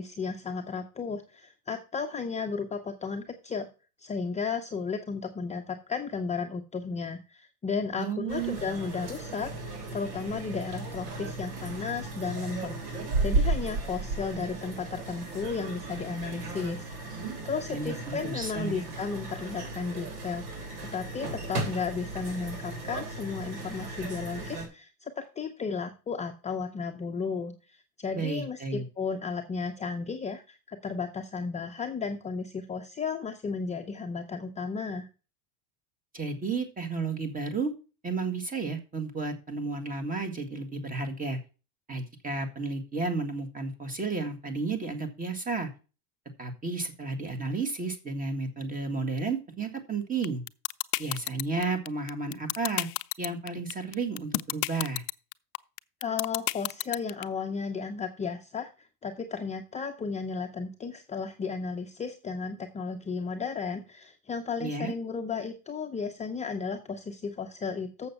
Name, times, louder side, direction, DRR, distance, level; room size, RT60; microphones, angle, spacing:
voice 1, 0.0-3.7 4.0-35.1 56.0-68.1, left 5 dB, 15° left, 4 dB, 0.7 m, -34 dB
voice 2, 8.0-8.6 17.7-18.7 28.1-28.8 36.1-37.7 38.0-41.4 41.9-45.7 46.4-50.4 51.0-52.9 53.2-55.0 64.6-64.9, right 4 dB, 20° right, 7 dB, 1.8 m, -32 dB
sound 1, 8.3-24.7, right 3 dB, 85° right, 3.2 m, -35 dB
sound 2, 50.2-57.2, left 22 dB, 75° left, 0.5 m, -29 dB
7.2 x 6.3 x 7.0 m, 0.34 s
supercardioid pair, 130°, 45 cm